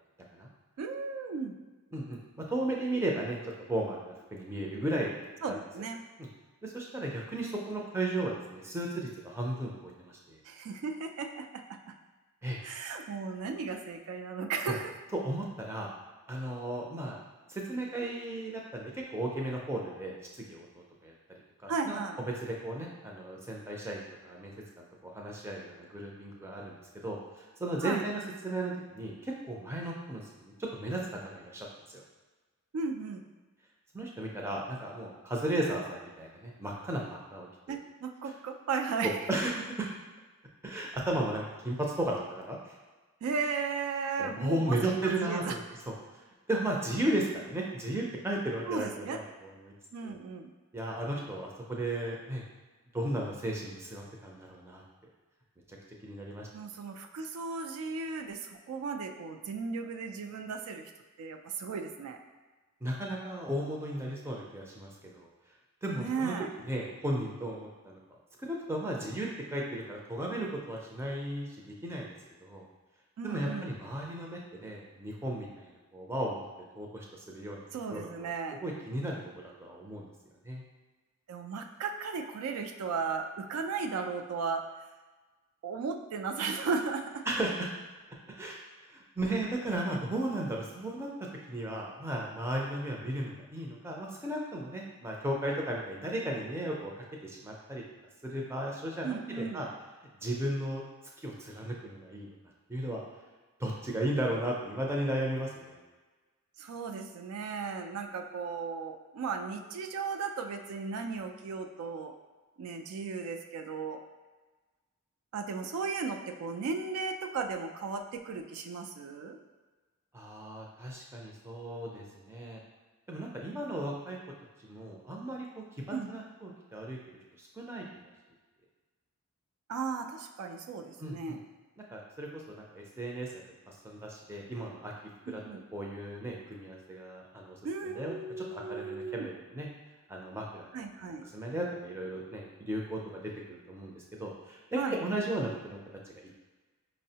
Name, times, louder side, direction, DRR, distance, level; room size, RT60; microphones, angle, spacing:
voice 1, 0.8-1.5 5.4-6.0 10.4-11.6 12.6-14.9 21.7-22.2 27.8-28.0 32.7-33.3 37.7-39.2 43.2-45.5 48.7-49.2 49.9-50.5 56.5-60.9 61.2-62.2 65.9-66.5 73.2-73.7 77.7-78.6 81.3-84.6 85.6-87.2 99.0-99.7 106.6-112.1 112.6-114.0 115.3-119.4 125.9-126.1 129.7-131.4 135.3-135.6 137.6-139.3 140.7-141.2 144.8-145.0, right 5 dB, 85° right, 5 dB, 0.3 m, -35 dB
voice 2, 1.9-3.4 3.7-5.1 6.6-10.4 12.4-12.6 14.7-14.8 15.1-15.9 16.3-17.2 17.5-20.7 21.0-21.1 21.6-22.0 22.4-24.5 24.8-31.7 31.9-32.0 33.9-37.8 39.0-39.9 40.6-42.7 44.2-45.6 46.1-49.7 50.0-50.2 50.7-52.4 52.9-54.8 55.7-55.8 56.0-56.5 62.8-65.3 65.8-66.3 66.6-68.0 68.4-72.1 72.4-72.6 73.2-76.4 76.8-77.6 77.9-79.2 79.6-80.1 80.4-80.6 87.3-87.7 88.4-88.6 88.9-91.1 91.5-96.9 97.2-97.8 98.2-99.7 100.2-100.8 101.2-102.3 102.7-103.0 103.6-105.8 120.1-122.6 123.1-124.2 124.6-127.0 127.4-127.8 131.0-131.4 131.9-133.3 133.8-134.9 135.3-135.4 135.7-137.6 137.8-139.7 140.1-140.7 141.0-145.8, right 1 dB, 10° right, -2 dB, 0.4 m, -35 dB
5.2 x 2.1 x 2.7 m, 1.3 s
head